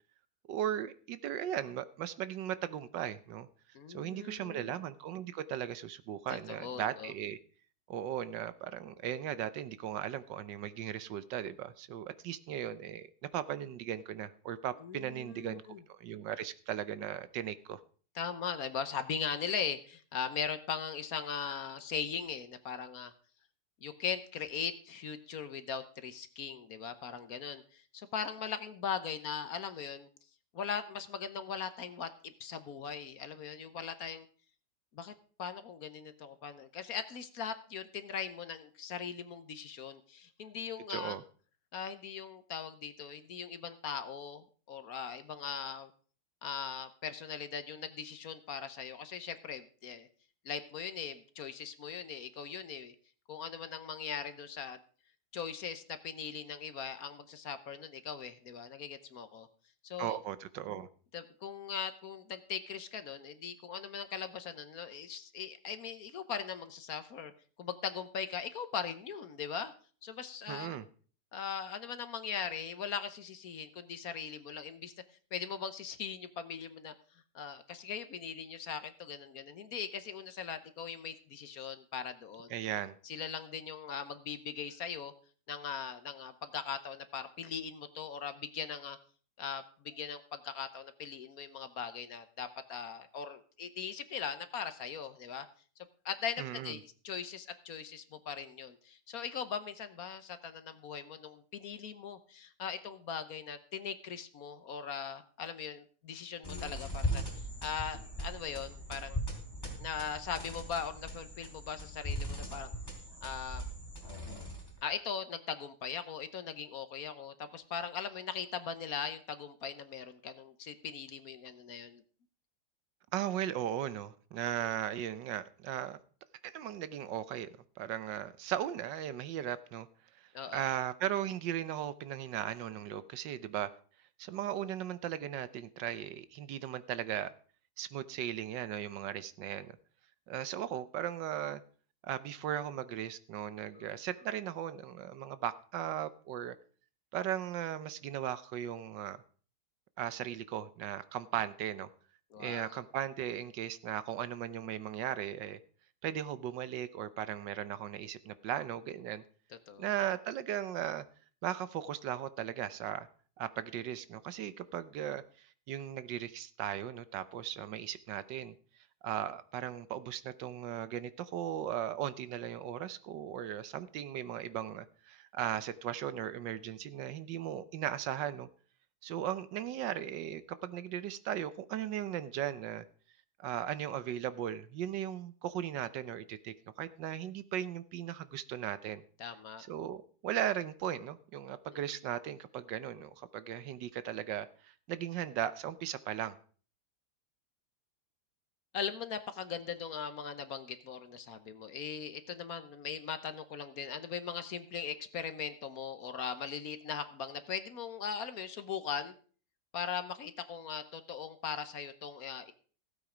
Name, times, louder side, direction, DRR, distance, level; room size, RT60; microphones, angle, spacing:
voice 1, 0.5-3.5 3.9-7.4 7.9-13.1 13.3-15.6 15.9-17.8 40.9-41.2 60.0-60.9 70.5-70.9 82.5-83.0 96.4-96.8 123.1-126.0 126.4-127.5 127.8-129.9 130.2-133.7 134.2-137.3 137.8-139.7 140.3-141.6 142.0-146.5 147.1-149.2 150.0-151.9 152.4-155.6 156.0-159.2 159.8-161.0 161.4-163.1 163.4-168.5 169.0-178.5 179.0-182.8 183.4-189.0 189.6-196.4, right 11 dB, 80° right, 15 dB, 1.5 m, -37 dB
voice 2, 3.7-4.7 6.3-7.1 14.8-15.8 18.1-23.1 23.8-30.1 30.5-34.3 34.9-35.1 35.4-41.2 41.7-45.9 46.4-50.1 50.4-52.9 53.3-54.8 55.3-59.5 59.8-60.2 61.1-67.3 67.6-69.7 70.0-70.8 71.3-74.9 75.3-76.9 77.3-82.5 83.0-85.1 85.5-89.0 89.4-95.5 96.0-109.2 109.8-112.7 113.2-113.6 114.8-122.0 130.3-130.6 143.7-143.9 152.3-152.8 159.7-159.9 189.2-189.6 191.7-191.8 198.7-209.1 209.7-212.5, left 7 dB, 60° left, 12 dB, 1.2 m, -40 dB
sound 1, 106.4-114.9, equal, 10° left, 4.0 m, -39 dB
16.0 x 8.3 x 5.0 m, 0.41 s
omnidirectional pair, 1.9 m